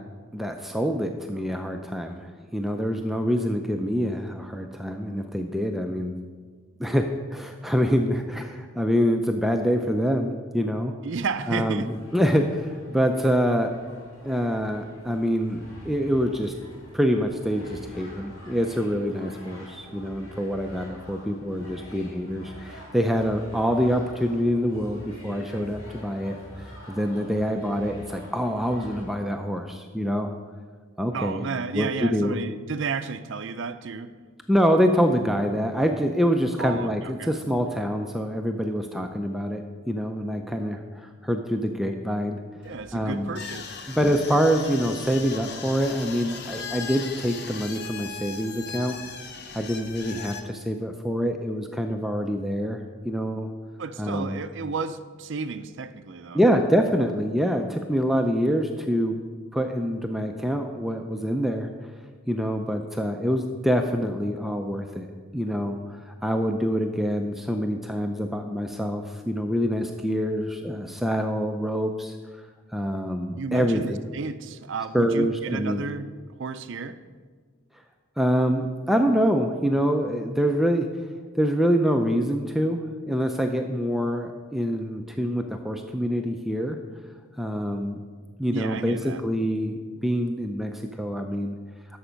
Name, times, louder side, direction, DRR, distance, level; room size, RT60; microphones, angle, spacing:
voice 1, 0.3-6.2 6.8-10.9 11.5-13.7 14.2-15.6 15.9-16.5 16.9-26.4 26.9-30.3 31.0-31.4 31.7-32.4 34.5-42.4 42.9-43.3 43.9-49.0 49.5-53.5 54.0-54.4 56.3-59.2 59.5-61.7 62.3-65.1 65.3-72.1 72.7-74.0 74.9-75.8 78.2-80.9 81.4-86.8 87.4-88.0 88.4-91.6, equal, ahead, 4 dB, 0.4 m, -25 dB
voice 2, 11.0-11.9 31.1-34.1 36.6-37.4 42.6-43.8 53.8-56.4 73.4-76.1 76.4-77.0 88.5-89.2, right 5 dB, 55° right, 11 dB, 0.5 m, -32 dB
sound 1, 11.1-29.1, equal, 75° left, 3.1 m, -45 dB
sound 2, 42.6-50.4, left 5 dB, 50° left, 0.7 m, -38 dB
11.5 x 7.1 x 5.2 m, 1.5 s
head